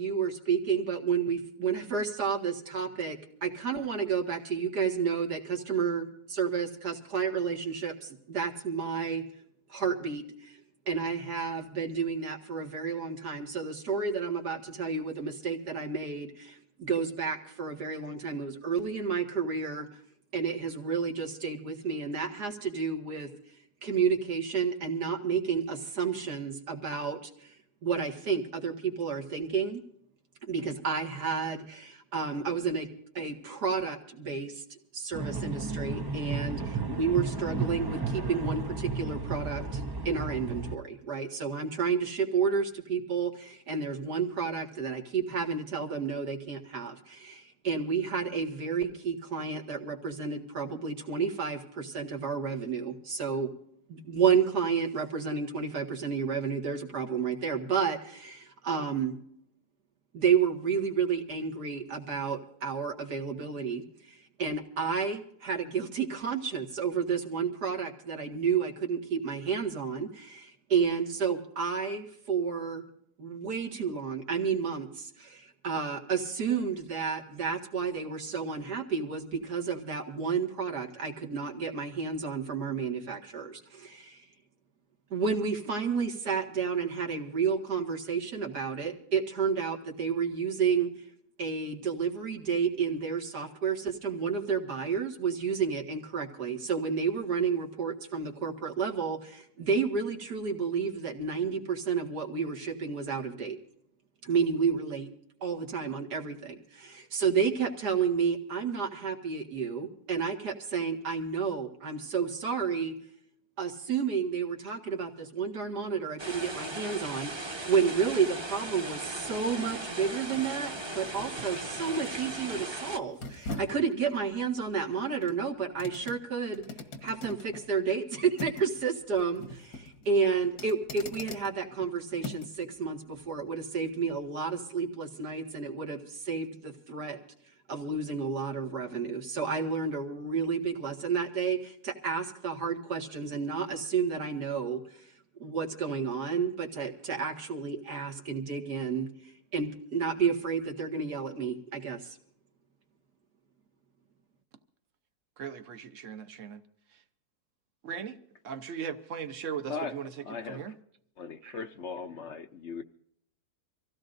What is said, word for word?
you were speaking, but when we when I first saw this topic, I kind of want to go back to, you guys know that customer service, client relationships, that's my heartbeat. And I have been doing that for a very long time. So the story that I'm about to tell you with a mistake that I made goes back for a very long time. It was early in my career, and it has really just stayed with me. And that has to do with communication and not making assumptions about what I think other people are thinking. Because I had, um, I was in a, a product-based service industry, and we were struggling with keeping one particular product in our inventory, right? So I'm trying to ship orders to people, and there's one product that I keep having to tell them, no, they can't have. And we had a very key client that represented probably twenty-five percent of our revenue. So one client representing twenty-five percent of your revenue, there's a problem right there. But um, they were really, really angry about our availability. And I had a guilty conscience over this one product that I knew I couldn't keep my hands on. And so I, for way too long, I mean months, uh, assumed that that's why they were so unhappy, was because of that one product I could not get my hands on from our manufacturers. When we finally sat down and had a real conversation about it, it turned out that they were using a delivery date in their software system. One of their buyers was using it incorrectly. So when they were running reports from the corporate level, they really truly believed that ninety percent of what we were shipping was out of date, meaning we were late all the time on everything. So they kept telling me, I'm not happy at you. And I kept saying, I know, I'm so sorry, assuming they were talking about this one darn monitor I couldn't get my hands on, when really the problem was so much bigger than that, but also so much easier to solve. I couldn't get my hands on that monitor, no, but I sure could have them fix their dates in their system. And it, if we had had that conversation six months before, it would have saved me a lot of sleepless nights, and it would have saved the threat of losing a lot of revenue. So I learned a really big lesson that day, to ask the hard questions and not assume that I know what's going on, but to, to actually ask and dig in and not be afraid that they're going to yell at me, I guess. Greatly appreciate you sharing that, Shannon. Randy, I'm sure you have plenty to share with us, but do you want to take it from here? Plenty. First of all, my you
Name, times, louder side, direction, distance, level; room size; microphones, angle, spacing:
voice 1, 0.0-9.2 9.7-10.6 10.9-20.0 20.3-23.3 23.8-27.5 27.8-29.8 30.4-32.9 33.2-34.6 34.9-53.5 53.9-59.2 60.1-72.8 73.2-84.2 85.1-90.9 91.4-103.6 104.2-105.1 105.4-112.9 113.6-126.6 127.0-137.2 137.7-145.1 145.4-149.1 149.5-152.2, right 6 dB, 85° right, 2.4 m, -31 dB
sound 1, 35.1-40.8, right 4 dB, 35° right, 0.3 m, -33 dB
sound 2, 116.2-123.0, right 2 dB, 20° right, 0.9 m, -38 dB
sound 3, 118.0-132.7 133.1-133.2, left 2 dB, 80° left, 2.0 m, -45 dB
voice 2, 155.4-156.6 157.8-158.2 158.4-160.1 160.4-160.7 161.4-161.6, right 7 dB, 55° right, 1.2 m, -38 dB
voice 3, 159.7-160.8 161.2-162.8, left 5 dB, 60° left, 0.8 m, -39 dB
25.5 x 16.0 x 2.6 m
omnidirectional pair, 1.7 m